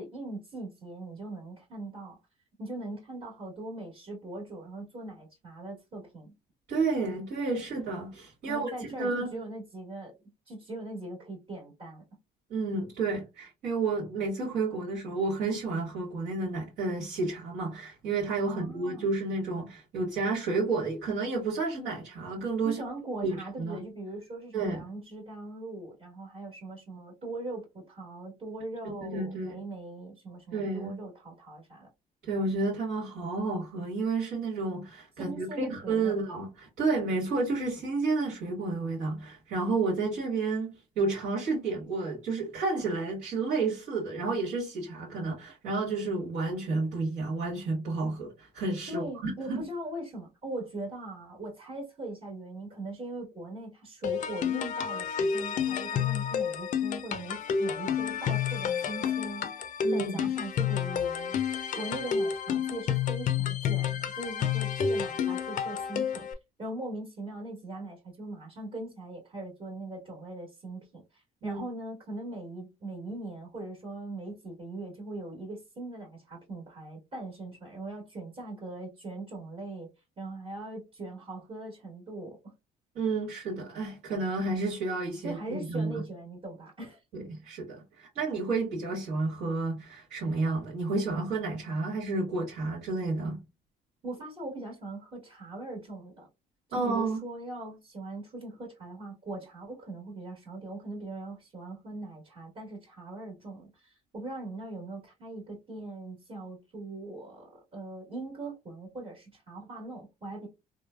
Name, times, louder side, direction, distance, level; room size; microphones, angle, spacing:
voice 1, 0.0-2.2 2.6-6.3 8.5-10.1 10.5-12.0 18.4-19.0 22.6-31.9 35.2-36.2 48.9-61.3 61.7-66.3 66.6-79.9 80.2-82.5 85.2-87.0 94.0-96.3 96.7-110.5, right 2 dB, 35° right, 1.3 m, -40 dB
voice 2, 6.7-9.3 12.5-22.8 23.2-23.8 24.5-24.8 28.8-29.6 30.5-31.0 32.2-40.7 41.0-49.6 59.8-60.3 71.4-71.6 82.9-85.9 87.1-93.4 96.7-97.2, right 3 dB, 75° right, 1.3 m, -31 dB
sound 1, 54.0-66.3, left 7 dB, 50° left, 0.4 m, -30 dB
3.1 x 2.1 x 2.3 m
cardioid pair, 110°, 17 cm